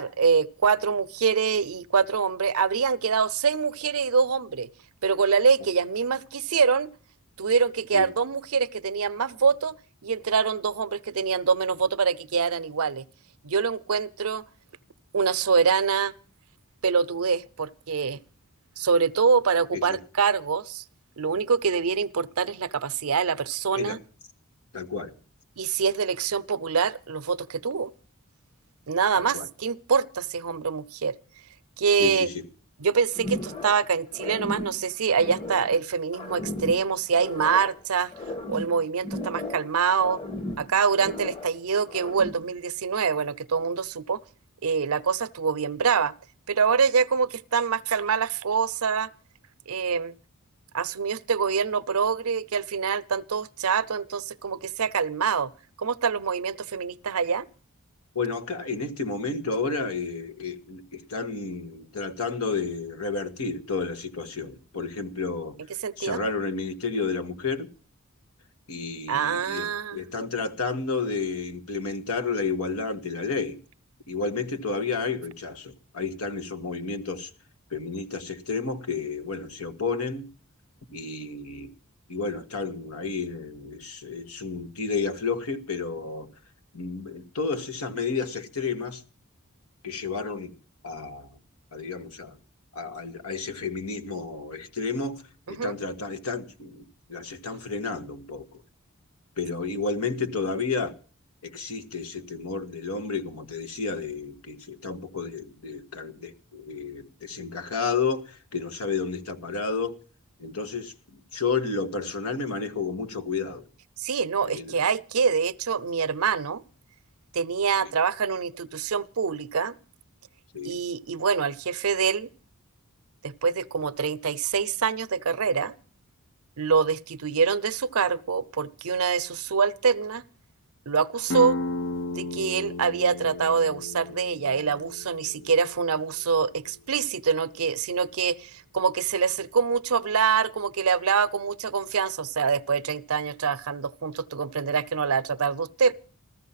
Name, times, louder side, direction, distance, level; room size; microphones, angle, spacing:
voice 1, 0.0-4.7 5.0-6.9 7.4-9.7 10.0-13.0 13.4-14.4 15.1-16.1 16.8-18.2 18.8-20.8 21.2-24.0 25.6-27.9 28.9-31.1 31.8-32.3 32.8-38.1 38.5-40.2 40.6-44.2 44.6-46.1 46.5-49.1 49.7-50.1 50.7-55.5 55.8-57.5 65.8-66.2 69.1-70.0 95.5-95.7 114.0-116.6 117.3-119.7 120.6-122.3 123.2-125.7 126.6-130.2 130.9-131.6 132.2-145.9, right 6 dB, 80° right, 0.7 m, -25 dB
voice 2, 24.7-25.1 29.2-29.5 32.0-32.4 58.1-65.6 66.0-67.7 68.7-73.6 74.1-77.3 77.7-80.3 80.9-81.7 82.1-86.3 86.7-89.0 89.8-90.5 90.8-91.4 91.7-92.4 92.7-96.8 97.1-98.6 99.4-100.9 101.4-110.0 110.4-113.6 114.4-114.7 117.8-117.9 120.5-120.8, left 4 dB, 80° left, 1.5 m, -31 dB
sound 1, 33.1-33.9 34.1-35.8 36.1-37.8 38.1-39.7 40.0-41.6 41.9-42.5, left 1 dB, 25° left, 1.3 m, -35 dB
sound 2, 131.3-136.7, left 2 dB, 55° left, 0.8 m, -34 dB
14.5 x 14.5 x 5.7 m
head